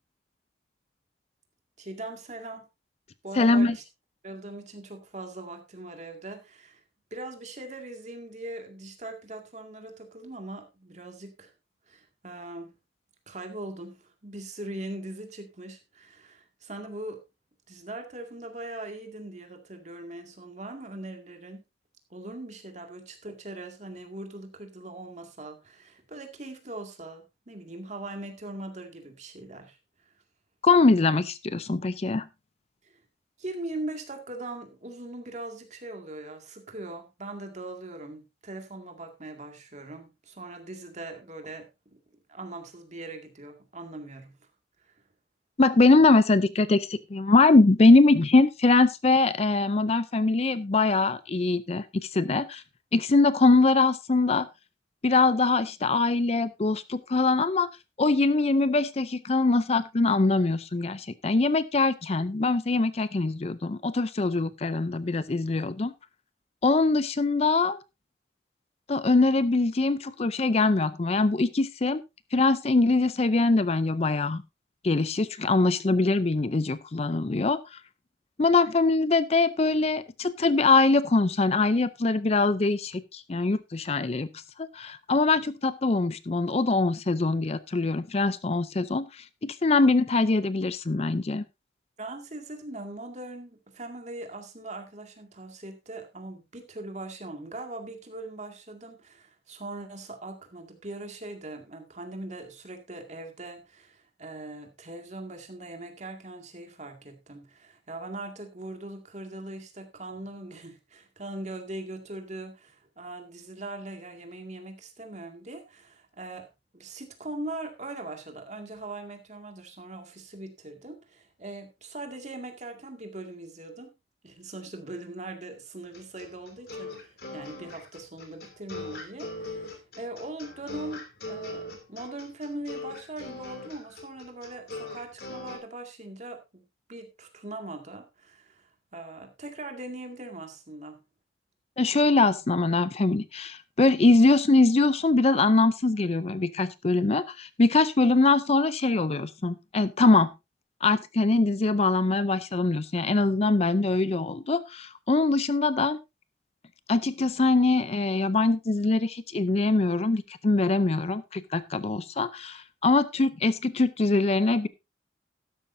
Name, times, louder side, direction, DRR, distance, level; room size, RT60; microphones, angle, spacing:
voice 1, 1.8-2.7 3.2-3.8 4.2-6.8 7.1-11.5 11.9-12.7 13.3-17.2 17.7-21.6 22.1-30.1 32.8-33.0 33.4-42.0 42.3-44.4 44.8-45.0 92.0-116.5 116.7-123.9 124.2-136.6 136.9-141.0, right 2 dB, 40° right, 4 dB, 2.1 m, -41 dB
voice 2, 3.4-3.8 30.6-32.3 45.6-52.6 52.9-54.5 55.0-57.7 58.0-65.9 66.6-67.8 68.9-72.0 72.3-74.4 74.8-77.8 78.4-84.3 84.6-91.4 141.8-150.3 150.8-156.0 156.9-164.7, left 3 dB, 35° left, 16 dB, 0.5 m, -23 dB
sound 1, 125.9-135.6, left 2 dB, 60° left, 3.0 m, -40 dB
12.5 x 11.0 x 2.6 m, 0.24 s
head